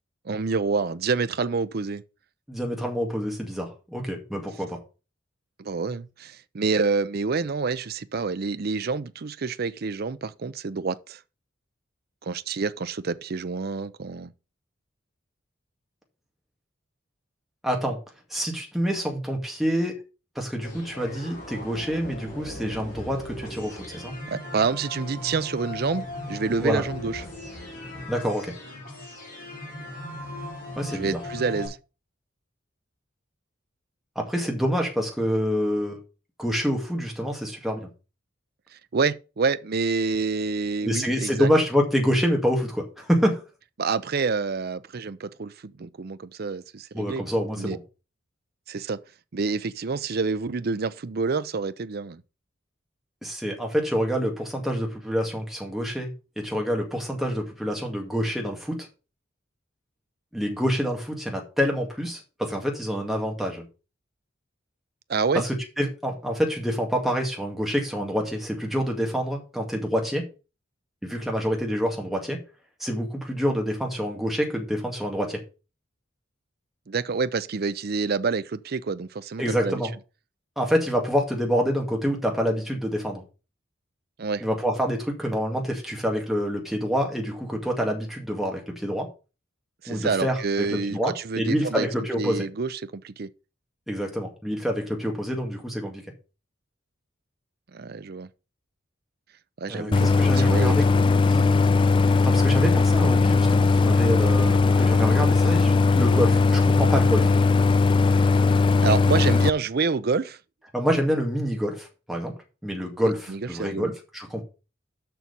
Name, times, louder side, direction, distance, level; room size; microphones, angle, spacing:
voice 1, 0.2-2.0 5.6-11.2 12.2-14.3 24.3-27.2 30.9-31.8 38.7-41.5 43.8-47.2 47.6-47.8 48.7-49.0 49.3-52.2 65.1-65.4 76.9-79.8 84.2-84.4 89.8-91.9 92.2-93.3 97.7-98.3 99.6-101.1 108.8-110.4 113.0-113.9, right 4 dB, 50° right, 0.5 m, -28 dB
voice 2, 2.5-4.8 17.6-18.0 18.3-20.0 20.4-24.1 26.6-26.8 28.1-28.5 30.8-31.2 34.2-36.0 36.4-37.9 40.8-43.4 46.9-47.8 53.2-58.9 60.3-63.7 65.4-70.3 71.0-72.4 72.8-75.4 79.4-79.9 80.6-83.2 84.4-89.1 89.9-92.5 93.9-96.0 99.7-101.7 102.0-107.3 110.7-112.3 112.6-114.4, equal, ahead, 2.0 m, -27 dB
sound 1, 20.6-31.7, left 1 dB, 45° left, 3.5 m, -38 dB
Idling, 99.9-109.5, left 4 dB, 25° left, 0.3 m, -19 dB
6.9 x 6.1 x 5.3 m
head